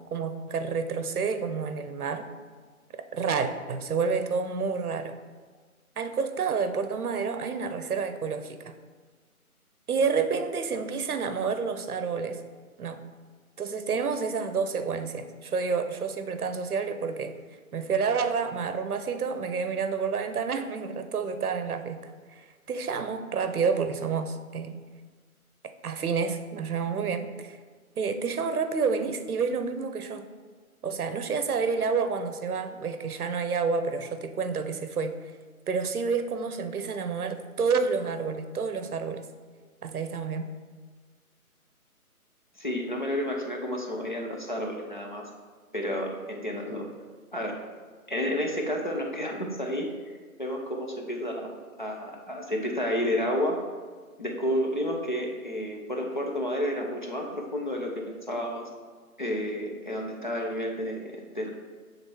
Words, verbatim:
como que retrocede como en el mar, raro, se vuelve todo muy raro. Al costado de Puerto Madero hay una reserva ecológica y de repente se empiezan a mover los árboles, no. Entonces tenemos esas dos secuencias. Yo digo, yo siempre tan sociable porque me fui a la barra, me agarré un vasito, me quedé mirando por la ventana mientras todos estaban en la fiesta. Te llamo rápido porque somos eh, afines, nos llevamos muy bien. Eh, te llamo rápido, venís y ves lo mismo que yo. O sea, no llegas a ver el agua cuando se va, ves que ya no hay agua, pero yo te cuento que se fue. Pero sí ves cómo se empiezan a mover todos los árboles, todos los árboles. Hasta ahí estamos bien. Sí, no me logro imaginar cómo se moverían los árboles nada más, pero entiendo todo. A ver, en, en ese caso nos quedamos ahí, vemos cómo se empieza a, a, se empieza a ir el agua, descubrimos que eh, Puerto Madero era mucho más profundo de lo que pensábamos, eh, en donde estaba el nivel de, de,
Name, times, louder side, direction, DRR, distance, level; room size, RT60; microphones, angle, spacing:
voice 1, 0.1-2.3 3.1-5.2 6.0-8.7 9.9-12.4 12.8-13.0 13.6-17.3 17.7-24.8 25.8-27.6 28.0-30.3 30.8-35.1 35.7-39.3 39.8-40.5, right 5 dB, 75° right, 8 dB, 0.7 m, -29 dB
voice 2, 42.6-45.2 45.7-46.9 47.3-47.6 48.1-49.9 50.4-53.6 54.2-58.6 59.2-61.5, equal, 35° left, 0 dB, 0.6 m, -31 dB
7.0 x 3.2 x 4.5 m, 1.5 s
hypercardioid pair, 175°, 44 cm